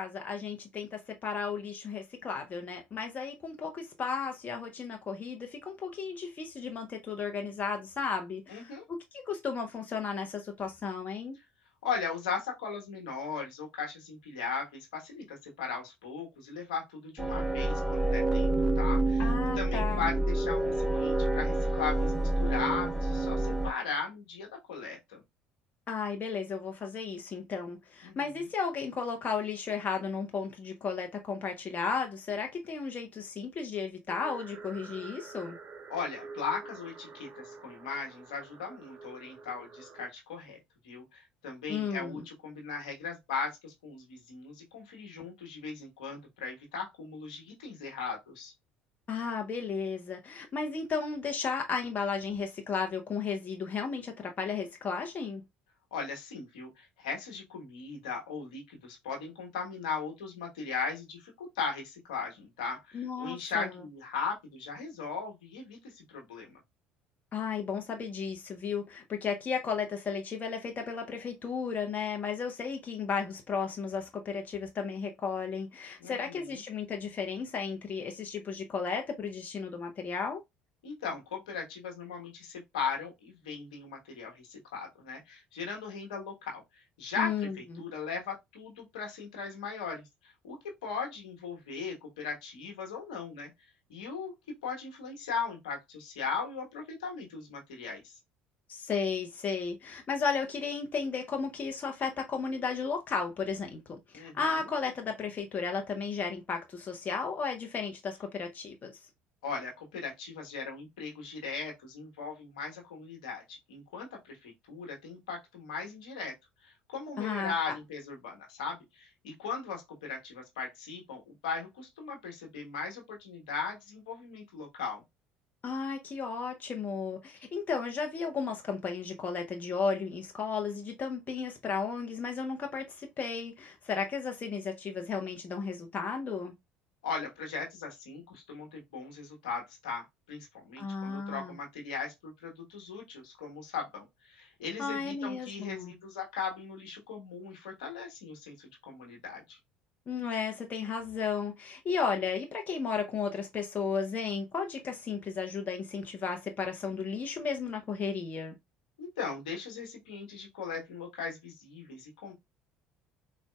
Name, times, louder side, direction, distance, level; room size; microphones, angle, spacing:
voice 1, 0.0-11.4 19.2-20.0 25.9-35.6 41.7-42.2 49.1-55.4 62.9-63.8 67.3-80.4 87.2-87.8 98.7-109.0 117.2-117.7 125.6-136.5 140.8-141.6 144.8-145.9 150.1-158.6, left 5 dB, 35° left, 0.7 m, -34 dB
voice 2, 8.5-8.8 11.8-19.3 19.6-25.2 28.0-28.2 35.9-40.6 40.8-48.5 55.9-66.6 76.0-76.6 80.8-86.6 87.0-93.5 93.9-94.3 94.6-98.2 104.1-104.6 109.4-116.4 116.6-125.0 137.0-149.6 159.0-162.3, left 5 dB, 75° left, 1.1 m, -38 dB
sound 1, 17.2-23.7, right 2 dB, 5° right, 0.4 m, -28 dB
sound 2, 34.1-40.1, right 4 dB, 40° right, 0.7 m, -48 dB
3.8 x 2.2 x 2.2 m
hypercardioid pair, 60°, 4 cm